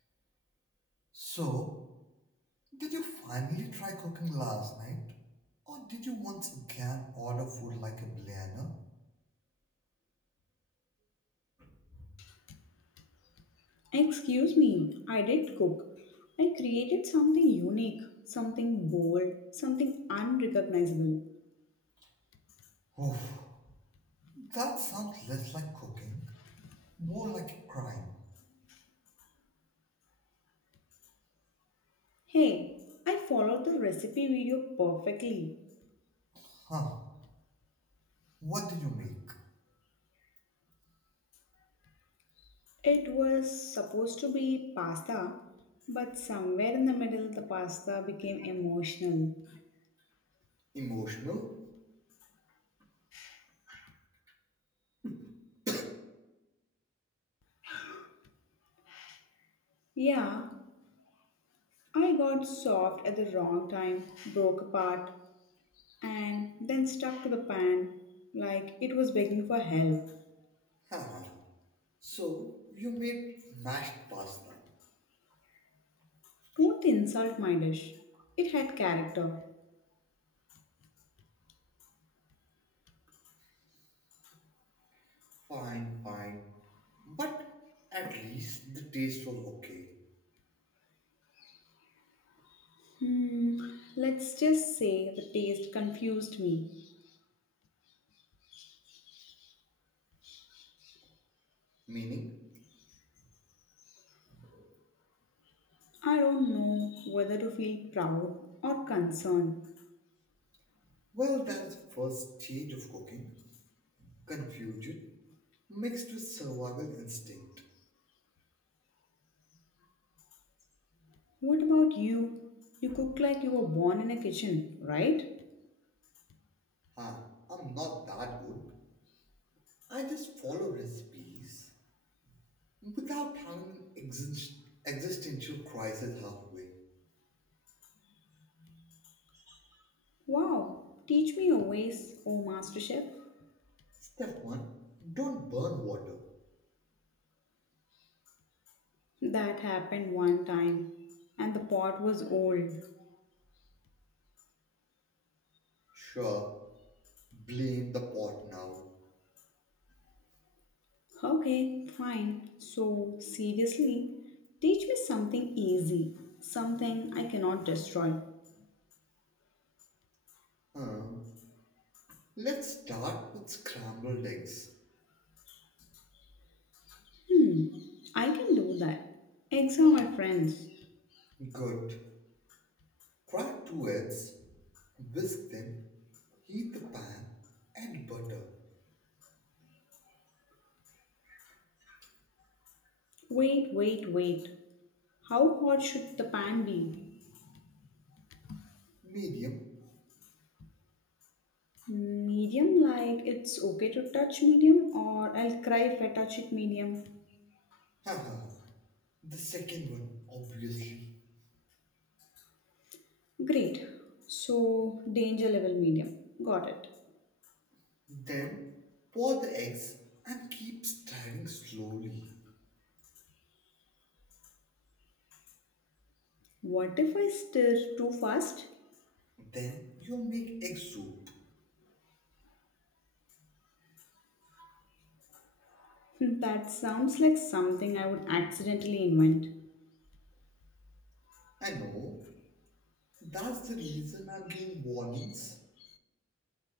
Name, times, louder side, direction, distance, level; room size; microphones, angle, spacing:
voice 1, 1.1-1.7 2.8-5.0 5.7-8.7 11.6-12.0 23.0-23.5 24.4-26.2 27.0-28.1 36.3-36.9 38.4-39.1 48.2-48.5 50.7-51.5 53.7-53.9 55.0-55.1 55.7-55.8 70.9-71.4 72.0-73.2 73.5-74.6 85.5-86.4 87.0-87.4 87.9-89.9 101.9-102.3 104.3-104.7 111.1-113.3 114.0-115.0 115.7-117.4 122.9-123.0 127.0-127.2 127.5-128.6 129.9-131.7 132.8-134.5 134.8-136.7 139.5-139.6 144.2-144.6 145.0-146.2 155.9-156.5 157.3-158.8 170.7-171.2 172.4-174.7 181.4-182.0 183.3-184.3 185.0-185.7 186.5-187.3 187.7-188.5 191.3-191.4 191.9-192.0 199.0-199.6 208.0-208.5 209.2-211.1 218.1-218.6 219.1-219.9 220.2-222.3 229.4-231.1 234.5-234.7 241.6-242.2 243.2-245.6, equal, 15° right, 1.3 m, -39 dB
voice 2, 13.9-15.9 16.4-21.2 32.3-32.7 33.1-35.5 42.8-45.4 45.9-49.3 53.1-53.4 57.6-58.1 58.9-59.2 60.0-60.6 61.9-65.2 66.0-68.0 68.3-70.1 76.6-77.9 78.4-79.4 93.0-96.7 98.5-98.7 100.3-100.4 106.0-108.4 108.6-109.6 121.4-122.4 122.8-125.3 140.3-140.8 141.1-142.0 142.3-143.1 149.2-150.9 151.4-152.8 161.2-164.1 164.6-166.1 166.5-168.2 177.3-177.8 178.1-179.1 179.5-180.6 193.3-194.5 195.3-197.0 198.5-198.6 201.9-207.1 213.4-213.9 214.3-216.1 216.4-216.8 226.6-228.7 236.2-239.5, left 4 dB, 75° left, 0.4 m, -30 dB
11.0 x 4.1 x 2.2 m
head